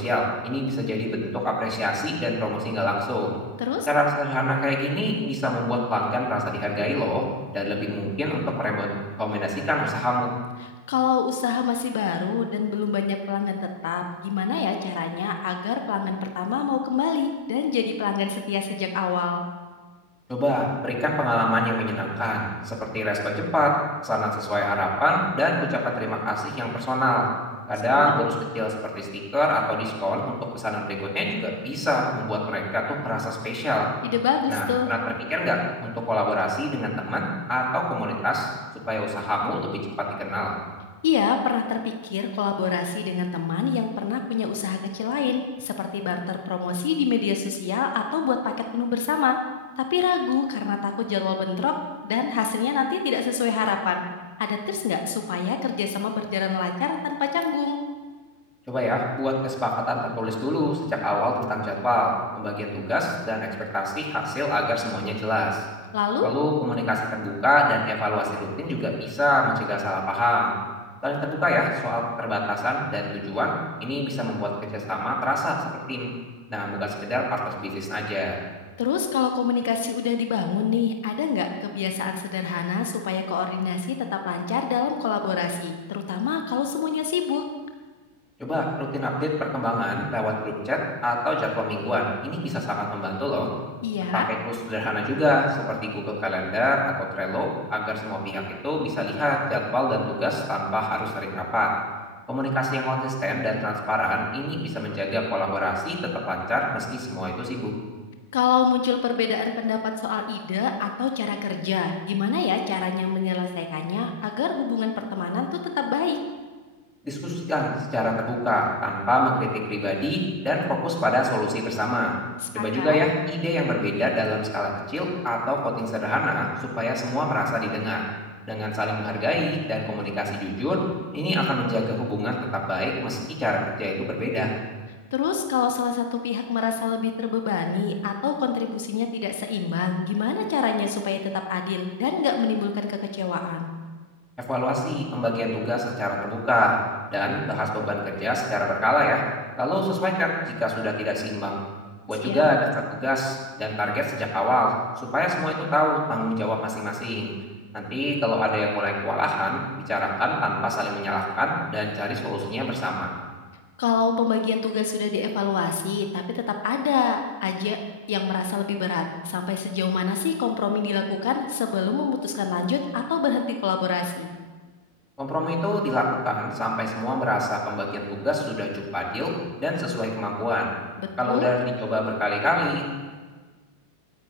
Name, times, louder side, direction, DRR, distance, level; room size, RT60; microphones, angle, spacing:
voice 1, 0.0-3.4 3.9-7.2 7.5-8.9 9.2-10.3 20.3-23.8 24.0-27.3 27.7-34.0 34.5-38.5 38.9-40.6 58.7-63.5 63.7-65.6 66.2-70.5 71.0-73.5 73.8-75.6 75.9-76.1 76.5-78.4 88.4-93.5 94.1-101.7 102.3-106.0 106.3-107.7 117.0-122.1 122.5-128.0 128.5-130.8 131.1-134.5 144.5-146.8 147.1-149.2 149.6-151.6 152.1-154.7 155.1-157.3 157.7-163.1 175.2-179.3 179.6-180.7 181.2-182.9, left 1 dB, 5° left, -7 dB, 5.7 m, -25 dB
voice 2, 10.6-19.4 28.0-28.1 34.0-35.0 41.0-49.4 49.8-51.7 52.0-54.0 54.4-57.8 65.9-66.3 78.8-87.4 93.8-94.3 108.3-116.2 122.5-123.0 135.1-143.7 152.2-152.4 163.8-167.8 168.1-174.3 181.0-181.5, left 7 dB, 60° left, 6 dB, 1.2 m, -25 dB
22.5 x 14.5 x 3.1 m, 1.3 s
figure-of-eight pair, 90°, 0 cm